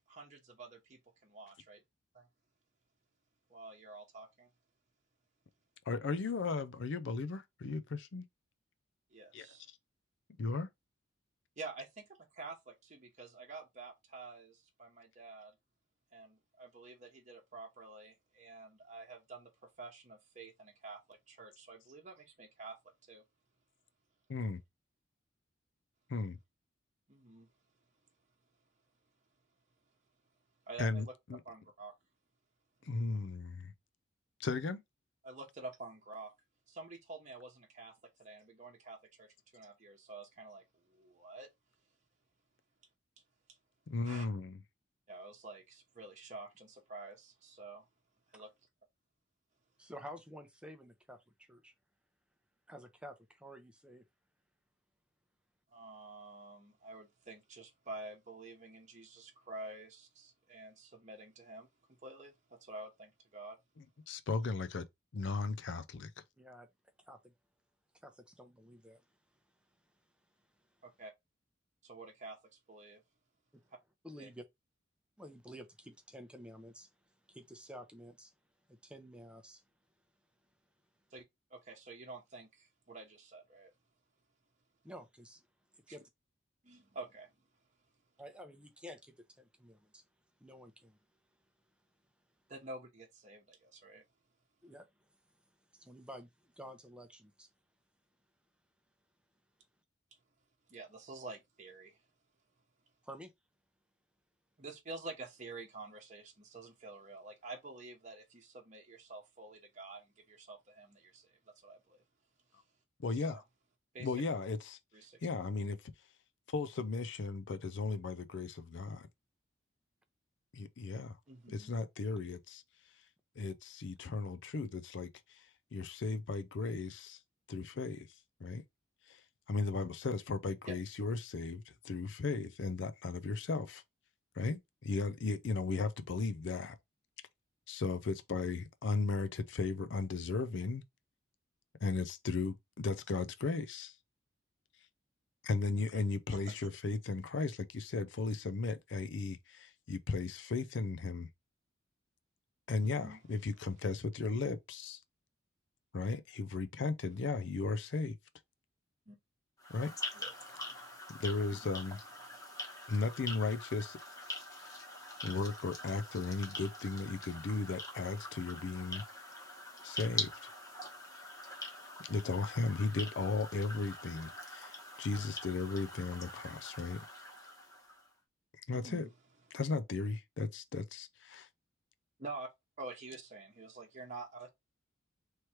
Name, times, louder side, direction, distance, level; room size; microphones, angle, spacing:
voice 1, 0.1-1.8 2.1-2.3 3.5-4.5 9.1-9.7 11.6-12.1 12.3-15.6 16.1-19.5 19.8-22.8 23.1-23.2 27.1-27.5 30.7-31.1 31.4-31.9 32.8-33.1 35.2-36.3 36.7-37.9 38.2-41.5 44.1-44.3 45.1-47.9 48.3-48.5 55.7-61.7 62.0-63.6 70.8-71.1 71.8-73.0 74.2-74.3 81.1-81.2 81.5-83.7 85.9-86.0 86.6-87.3 92.5-94.0 100.7-102.0 104.6-112.0 112.5-112.6 113.1-113.4 113.9-114.1 114.9-115.2 121.3-121.8 130.7-130.8 145.9-146.0 146.3-146.5 152.8-153.2 159.1-159.2 160.1-161.0 161.5-161.7 162.3-162.4 178.7-179.1 179.5-179.6 182.2-182.5 182.8-184.5, right 3 dB, 40° right, 1.0 m, -49 dB
voice 2, 5.9-8.3 9.3-9.5 10.4-10.7 24.3-24.6 26.1-26.4 30.8-31.4 32.8-33.7 34.4-34.8 43.9-44.6 64.1-64.9 65.1-66.1 113.0-113.4 114.0-114.8 115.2-115.9 116.5-119.1 120.5-121.2 121.5-122.6 123.4-125.5 125.7-127.2 127.5-128.1 128.4-128.6 129.1-129.2 129.5-133.8 134.4-136.8 137.7-140.8 141.8-144.0 145.4-151.3 152.7-155.0 155.9-158.2 159.7-159.9 161.1-162.0 162.9-164.0 164.5-164.7 165.2-169.0 169.8-170.5 172.0-177.0 178.7-179.1 179.5-181.5, left 4 dB, 65° left, 0.5 m, -36 dB
voice 3, 49.8-51.7 52.7-54.0 66.4-66.7 67.1-67.3 68.0-69.0 73.5-73.6 74.0-74.4 75.2-76.9 77.3-78.3 78.7-79.6 84.8-85.4 85.7-86.1 88.2-90.0 90.4-91.0 94.6-94.9 95.7-96.3 96.6-97.5 103.0-103.3, equal, 5° right, 0.6 m, -51 dB
sound 1, 159.6-178.1, left 2 dB, 20° left, 1.1 m, -44 dB
3.2 x 3.1 x 4.4 m
head